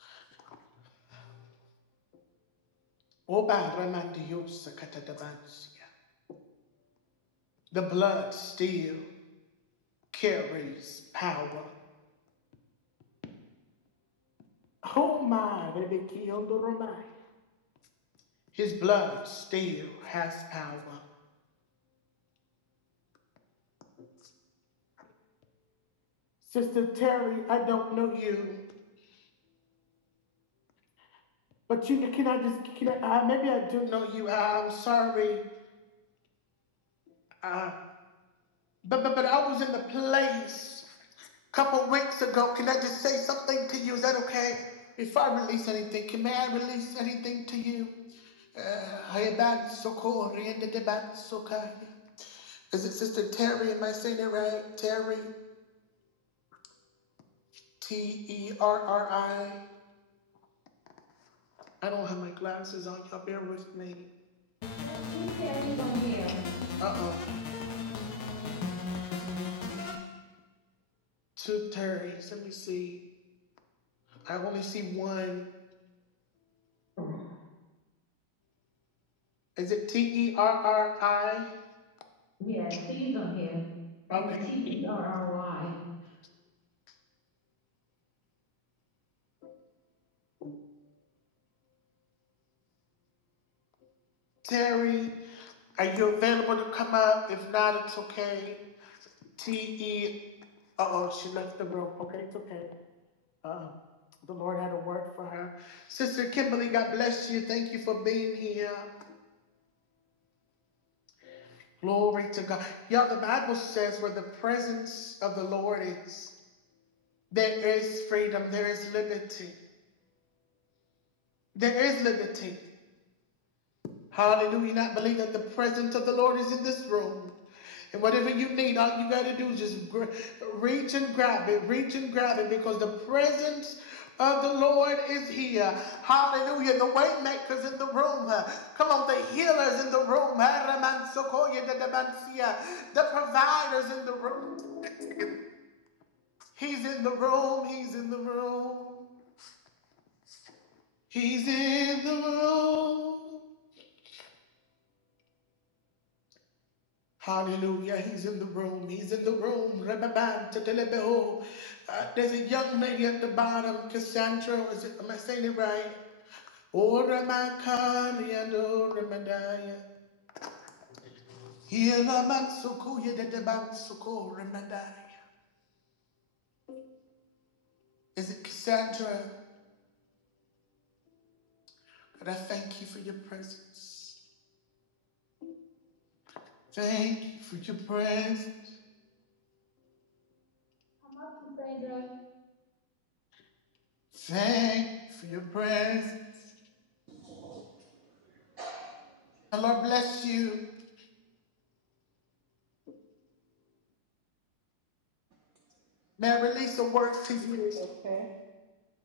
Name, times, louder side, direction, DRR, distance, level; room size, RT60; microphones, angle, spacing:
voice 1, 3.3-5.9 7.7-9.0 10.1-11.7 14.8-17.0 18.5-21.0 24.0-24.1 26.5-28.6 31.7-35.4 37.4-37.7 38.8-40.8 41.2-41.3 41.5-44.6 45.0-47.9 48.5-51.9 52.2-55.3 57.8-59.6 61.8-64.1 66.8-67.2 71.4-73.0 74.2-75.5 79.6-81.5 84.1-84.2 89.4-89.5 90.4-90.6 94.4-99.0 99.4-100.1 100.8-102.7 103.4-103.7 104.3-108.9 111.2-111.6 111.8-116.3 117.3-119.5 121.6-122.6 124.1-145.3 146.6-149.0 149.4-149.5 150.3-150.4 151.1-153.4 154.1-154.3 157.2-165.9 166.3-166.4 166.7-169.8 170.4-170.5 171.3-174.9 176.7-176.8 178.2-179.3 182.2-184.1 185.4-185.5 186.7-188.5 194.1-196.1 199.5-200.6 206.2-207.8, left 7 dB, 80° left, 6 dB, 1.5 m, -29 dB
sound 1, 64.6-69.9, left 4 dB, 65° left, 1.1 m, -36 dB
voice 2, 64.8-66.4 77.0-77.4 82.4-83.6 84.1-85.7 86.0-86.1 191.0-191.3 191.6-192.0, left 1 dB, 45° left, -4 dB, 1.7 m, -34 dB
voice 3, 197.1-197.8 198.6-199.0 207.7-208.3, right 4 dB, 90° right, 1 dB, 0.7 m, -40 dB
14.5 x 4.9 x 2.3 m, 1.2 s
omnidirectional pair, 2.3 m